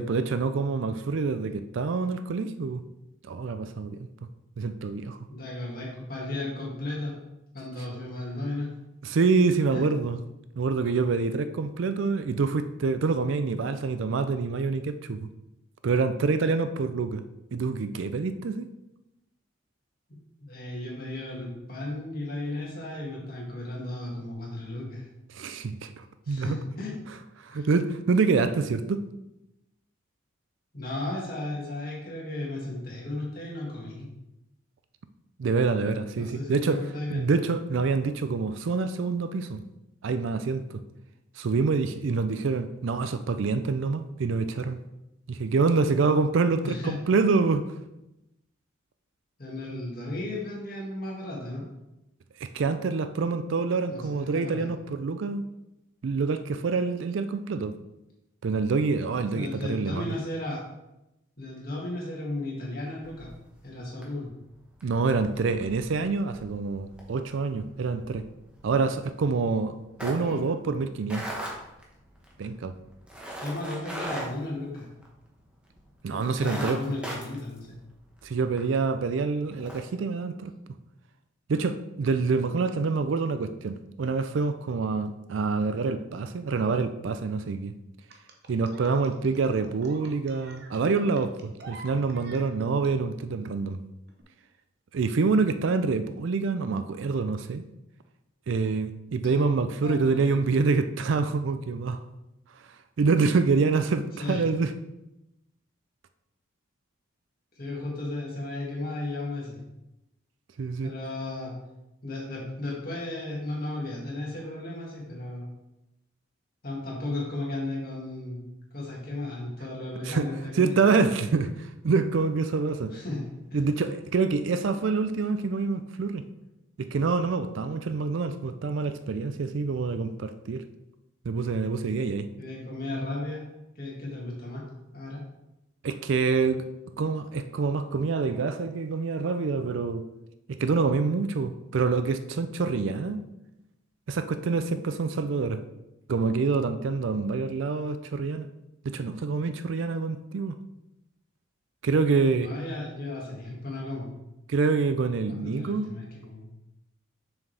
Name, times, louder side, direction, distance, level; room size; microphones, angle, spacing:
voice 1, 0.0-2.8 3.2-4.1 4.6-5.3 9.0-10.2 10.6-15.3 15.8-17.2 17.5-18.7 25.3-26.6 27.4-29.0 35.4-39.6 40.0-40.6 41.4-44.8 45.3-47.7 52.4-55.4 56.0-57.8 58.4-60.1 64.8-68.2 68.6-69.7 70.0-71.3 72.4-72.7 76.0-76.8 78.2-80.5 81.5-87.7 88.5-93.8 94.9-97.6 98.5-102.0 103.0-104.7 110.6-110.9 120.0-120.3 120.5-123.0 123.5-126.2 126.8-130.6 131.3-132.3 135.8-136.7 137.0-140.1 140.5-143.2 144.1-145.6 146.1-148.5 148.8-150.6 151.8-152.5 154.5-155.9, right 4 dB, 70° right, 0.4 m, -26 dB
voice 2, 5.3-7.2 7.5-8.7 9.7-9.9 20.4-25.1 26.2-26.9 27.5-27.7 30.7-34.1 36.2-37.3 46.6-46.9 49.4-51.7 53.9-54.7 59.3-60.6 61.4-63.3 63.6-64.3 70.0-70.4 73.4-74.9 76.1-77.7 99.3-99.4 99.8-100.3 104.2-104.4 107.6-109.6 110.8-111.5 112.0-115.5 116.6-118.4 118.7-120.8 122.9-123.2 132.4-133.4 133.8-134.6 134.9-135.2 152.4-154.1 155.3-156.4, left 2 dB, 45° left, 2.0 m, -34 dB
sound 1, 63.0-63.7 64.0-64.3 64.6-75.4 75.7-75.8 76.1-78.7 79.0-79.1 79.5-79.8, right 1 dB, 5° right, 1.1 m, -40 dB
sound 2, 88.1-92.9 94.1-94.2, right 2 dB, 55° right, 0.9 m, -47 dB
7.2 x 6.2 x 3.3 m
head